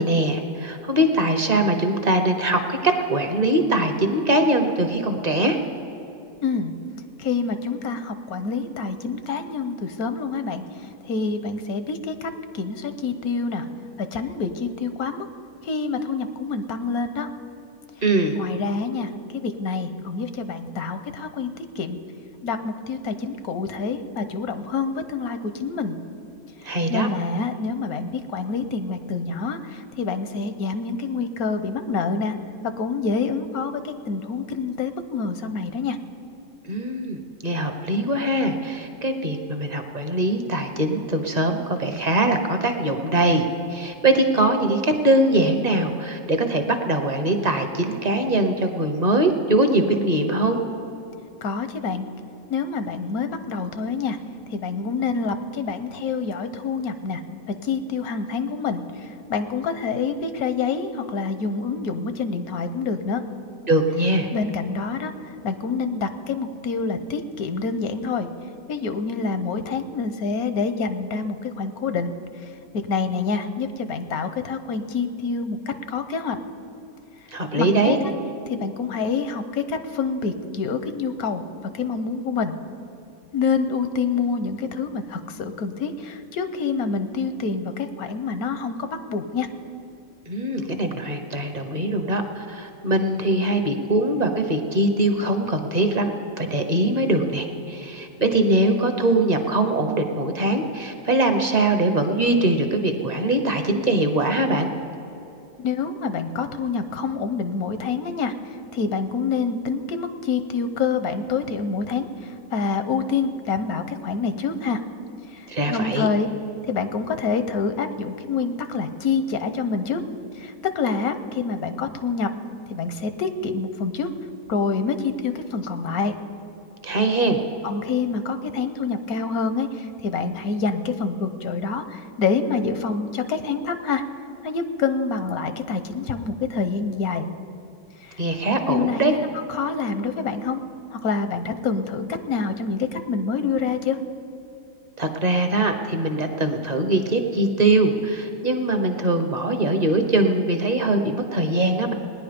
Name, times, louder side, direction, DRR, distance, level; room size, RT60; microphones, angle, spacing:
voice 1, 0.0-5.6 18.0-18.3 26.6-27.1 36.7-50.6 63.7-64.3 77.3-78.0 90.3-96.1 96.4-104.7 115.5-116.1 126.8-127.4 138.2-139.1 145.0-151.9, right 1 dB, 30° right, 5 dB, 0.9 m, -22 dB
voice 2, 6.4-6.7 7.2-13.6 14.0-15.3 15.6-17.3 18.3-22.0 22.4-26.0 26.9-32.3 32.6-36.0 51.4-52.1 52.5-54.2 54.5-57.2 57.6-63.2 64.3-65.1 65.4-68.3 68.7-72.1 72.9-76.4 77.6-78.0 78.5-81.4 81.7-82.6 83.3-89.5 105.6-108.3 108.7-114.8 115.3-116.3 116.7-120.0 120.4-122.3 122.7-124.1 124.5-126.1 127.6-134.0 134.4-137.3 138.0-138.2 138.7-140.6 140.9-144.0, left 5 dB, 80° left, 9 dB, 1.3 m, -27 dB
19.0 x 10.0 x 5.1 m, 2.8 s
omnidirectional pair, 1.6 m